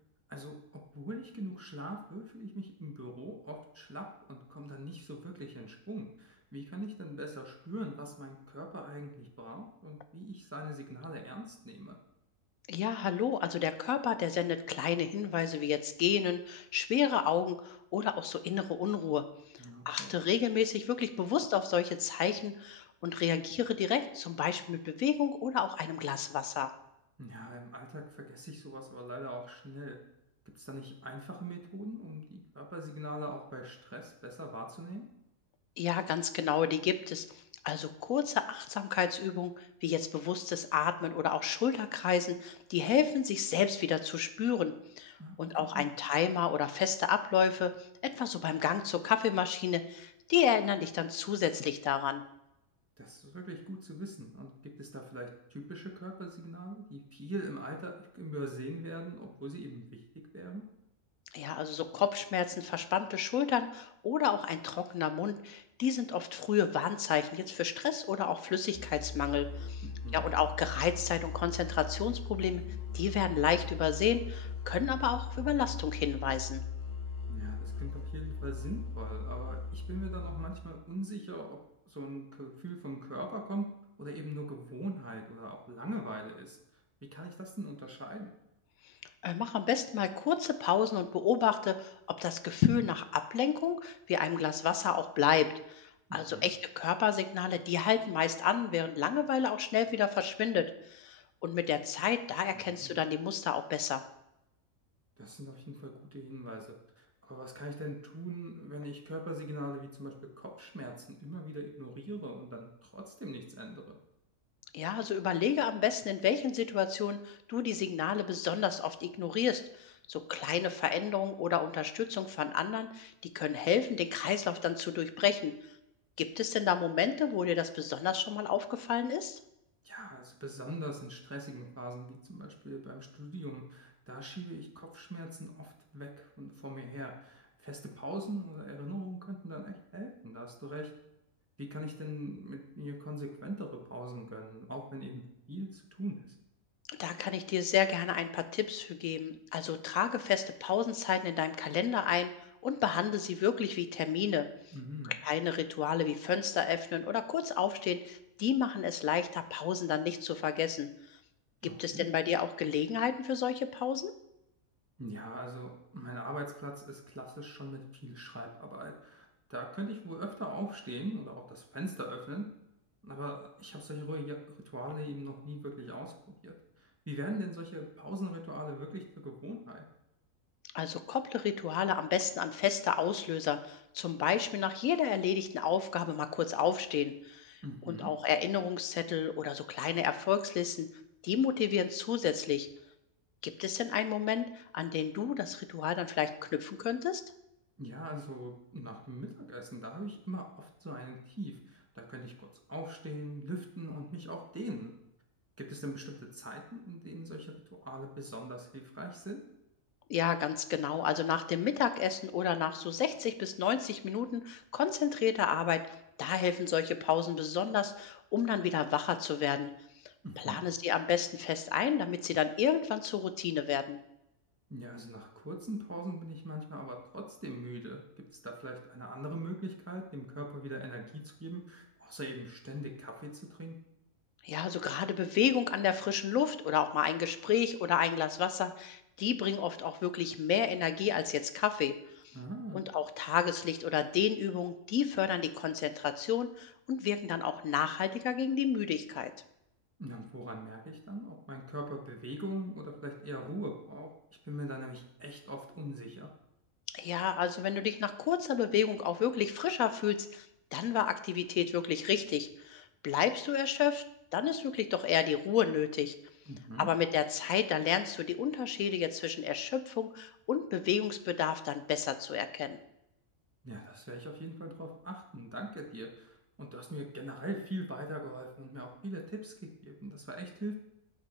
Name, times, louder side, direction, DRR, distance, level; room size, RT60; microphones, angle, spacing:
voice 1, 0.3-12.0 19.6-20.1 27.2-30.0 30.6-35.1 45.2-45.9 53.0-54.5 54.8-60.0 60.3-60.6 69.8-70.2 77.3-81.6 81.9-83.7 84.0-86.6 87.0-88.3 96.1-96.5 102.5-103.0 105.2-114.0 129.8-140.9 141.6-146.3 154.7-155.1 161.6-162.0 165.0-172.5 173.0-176.1 176.4-179.8 187.6-188.1 197.8-204.9 205.6-207.5 207.8-209.4 220.2-220.6 224.7-228.0 228.4-233.7 242.3-242.8 250.0-254.1 254.4-256.3 266.5-266.9 273.6-279.5 279.8-280.7, right 1 dB, 15° right, 2 dB, 0.8 m, -42 dB
voice 2, 12.7-19.2 19.9-26.7 35.8-37.3 37.6-47.7 48.1-52.2 61.3-69.8 70.1-72.6 72.9-76.6 89.2-104.0 114.7-125.5 126.2-129.4 146.9-152.3 152.6-154.5 155.0-160.9 161.6-164.1 180.7-187.6 187.9-190.9 191.2-192.7 193.4-197.2 210.1-215.8 216.2-219.7 220.4-224.0 234.4-241.9 242.7-249.3 256.9-260.5 260.7-264.0 264.3-266.1 266.8-272.8, left 9 dB, 80° left, 12 dB, 1.0 m, -31 dB
Musical instrument, 68.7-80.8, left 5 dB, 40° left, 1.0 m, -39 dB
8.8 x 5.0 x 4.2 m, 0.84 s
omnidirectional pair, 1.4 m